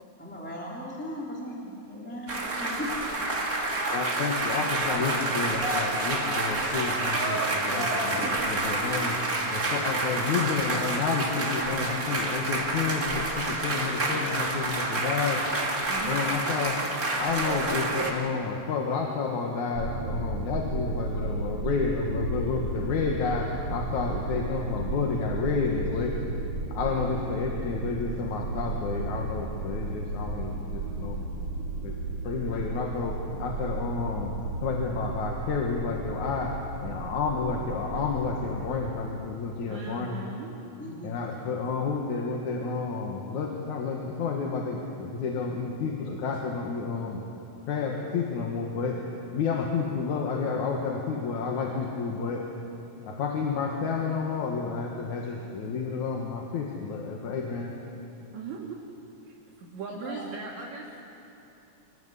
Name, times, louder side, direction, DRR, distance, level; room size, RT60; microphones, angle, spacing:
voice 1, 0.2-2.9 40.8-41.5 59.9-60.2, left 1 dB, 5° left, -4 dB, 2.5 m, -38 dB
voice 2, 1.6-2.2 15.9-16.3 39.7-40.6 58.3-58.8 59.2-61.0, right 5 dB, 70° right, -2 dB, 3.2 m, -40 dB
sound 1, 2.3-18.1, right 2 dB, 30° right, 2.6 m, -28 dB
voice 3, 3.9-9.2 9.5-15.5 16.0-16.8 17.2-26.2 26.7-31.2 31.8-32.0 32.2-34.3 34.6-40.2 41.0-47.3 47.7-49.0 49.3-52.5 53.0-57.7, left 5 dB, 80° left, 0 dB, 3.0 m, -30 dB
sound 2, 19.7-38.9, right 2 dB, 50° right, 2.3 m, -34 dB
26.5 x 19.0 x 8.3 m, 2.8 s
omnidirectional pair, 3.4 m